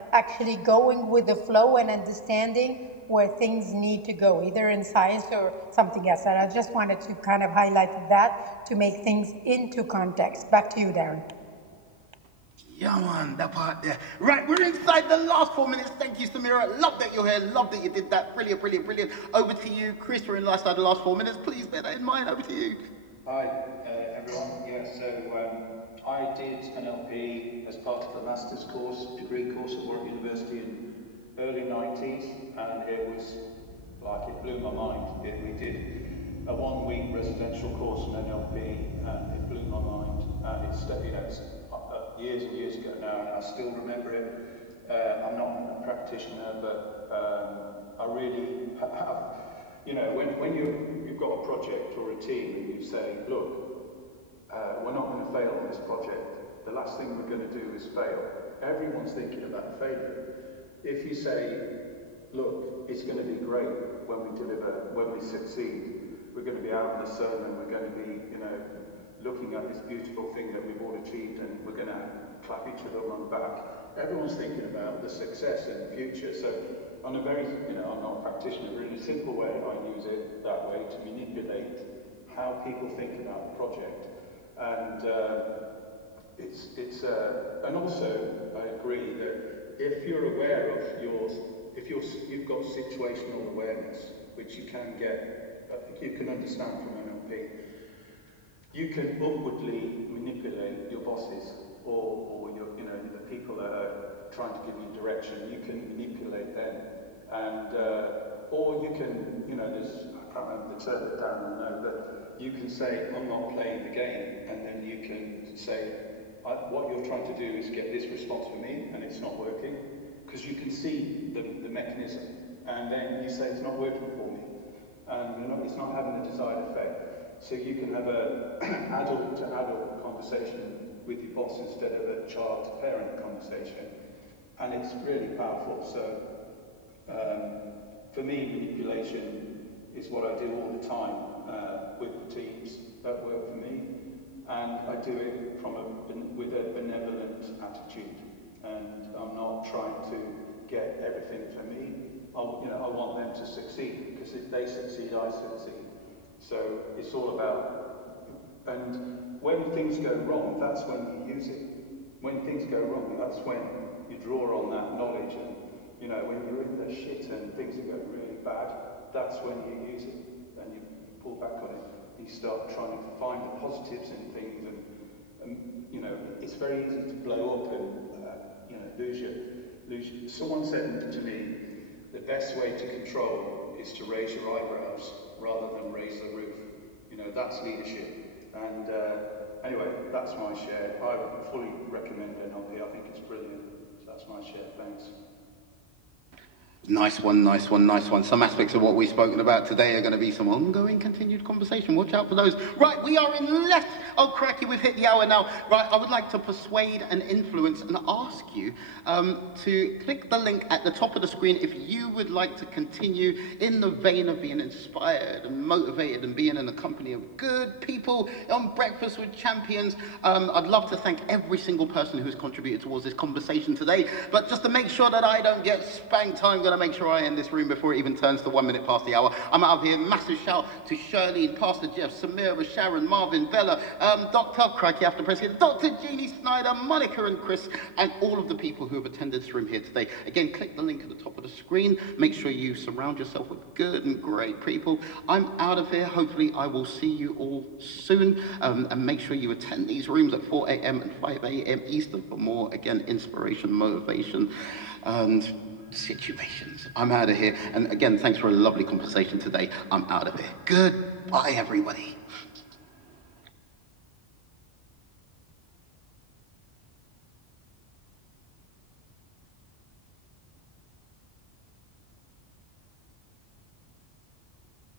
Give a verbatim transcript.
actually going with the flow and understanding where things need to go, either in science or something else. And I just wanted to kind of highlight that to make things into context. Back to you, Darren. Yeah, man, that part there. Right, we're inside the last four minutes. Thank you, Samira. Love that you're here. Love that you did that. Brilliant, brilliant, brilliant. Over to you, Chris. We're in inside the last four minutes. Please bear that in mind. Over to you. Hi, uh, everyone. Yeah, so um, I did an L P as part of the master's course, degree course at Warwick University in early nineties, and it was like, it blew my mind. It, we did a one-week residential course in N L P, and it blew my mind. And it's, you know, it's uh, years and years ago now, and I still remember it. Uh, I'm not a practitioner, but um, I really have, you know, when, when you, you've got a project or a team and you say, look, uh, we're not going to fail on this project, the last thing we're going to do is fail. Everyone's thinking about failure. If you say, look, it's going to be great when we deliver, when we succeed, we're going to be out in the sun and we're going to be, you know, looking at this beautiful thing that we've all achieved, and we're going to clap each other on the back. Everyone's thinking about the success in the future. So on a very, you know, I'm not a practitioner, but in a simple way, I use it that way to manipulate how people think about the project. And uh, it's, it's uh, and also I agree that if you're aware of yours, if you're, you've got situational awareness, which you can get, I think you can understand from N L P, you can upwardly manipulate your bosses or, or your, you know, the people that are trying to give you direction. You can manipulate them, and uh, or you can, you know, there's, I can't remember the term that Darren will know, but you can say, I'm not playing the game, and then you can say, I, what you're trying to do is get this response from me, and it's not working, because you can see the, the mechanism, and then you say it's not working for me, and not, it's not having the desired effect. So you can have an adult to adult conversation with your boss instead of a child to parent conversation, and it's really powerful. So um, for me, manipulation is what I do all the time uh, with the teams that work for me, and I do it from a, with a benevolent attitude, and I'm not trying to get everything for me. I, you know, I want them to succeed, because if they succeed, I succeed. So it's all about, and when things go wrong, that's when you use it. When things go wrong, that's when you draw on that knowledge, and you know, when you're in the shit and things are going really bad, that's when you use it, and you pull back on it. You start trying to find the positives in things, and, and you know, it's very easy to blow up and uh, you know, lose your, lose your. Someone said to me, the best way to control is to raise your eyebrows rather than raise the roof. You know, that's leadership. And uh, anyway, that's my share. I fully recommend N L P. I think it's brilliant. So that's my share. Thanks. Nice one, nice one, nice one. Some aspects of what we've spoken about today are going to be some ongoing, continued conversation. Watch out for those. Right, we are in less. Oh, cracky, we've hit the hour now. Right, I would like to persuade and influence and ask you um, to click the link at the top of the screen if you would like to continue in the vein of being inspired and motivated and being in the company of good people on Breakfast with Champions. Um, I'd love to thank every single person who's contributed towards this conversation today. But just to make sure that I don't get spanked, I'm going to make sure I end this room before it even turns to one minute past the hour. I'm out of here. Massive shout to Shirley, Pastor Jeff, Samira, Sharon, Marvin, Bella, um, Doctor Crikey after President, Doctor Jeannie Snyder, Monica and Chris, and all of the people who have attended this room here today. Again, click the link at the top of the screen. Make sure you surround yourself with good and great people. I'm out of here. Hopefully I will see you all soon. Um, and make sure you attend these rooms at four A M and five A M Eastern for more, again, inspiration, motivation, and situations. I'm out of here. And again, thanks for a lovely conversation today. I'm out of here. Goodbye, everybody.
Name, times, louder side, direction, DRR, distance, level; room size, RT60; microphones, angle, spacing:
voice 1, 0.1-2.8 3.1-5.5 5.8-8.3 8.7-11.2, right 2 dB, 30° right, 11 dB, 0.7 m, -23 dB
voice 2, 12.7-22.8 196.4-196.5 196.8-255.5 255.9-261.0 261.3-262.5, right 6 dB, 60° right, 12 dB, 1.2 m, -25 dB
voice 3, 23.8-25.6 26.0-30.9 31.4-33.4 34.0-41.4 41.7-46.8 47.1-47.7 48.0-53.5 54.5-56.2 56.6-58.3 58.6-61.6 62.3-62.6 62.9-63.8 64.1-65.8 66.3-72.1 72.4-81.7 82.3-85.5 86.4-91.4 91.7-94.1 94.4-95.2 95.7-98.2 98.7-101.6 101.8-103.9 104.3-106.8 107.2-108.2 108.5-115.9 116.4-119.8 120.3-122.3 122.6-124.5 124.7-130.7 131.1-133.9 134.6-136.2 137.1-137.5 138.1-139.4 139.9-142.8 143.0-143.9 144.4-148.1 148.6-150.4 150.7-151.9 152.3-155.8 156.4-157.8 158.3-158.4 158.6-161.6 162.2-163.7 164.1-168.8 169.1-170.2 170.6-170.8 171.2-171.8 172.2-175.0 175.4-175.6 175.9-178.4 178.7-183.5 183.7-185.1 185.4-186.6 187.1-188.1 188.5-189.3 189.6-193.6 194.1-195.1, equal, 60° left, -1 dB, 5.6 m, -34 dB
sound 1, 33.0-41.2, left 2 dB, 30° left, 2.7 m, -36 dB
sound 2, 255.7-263.2, equal, 10° left, 4.3 m, -49 dB
28.0 x 21.0 x 7.0 m, 2.2 s
omnidirectional pair, 1.2 m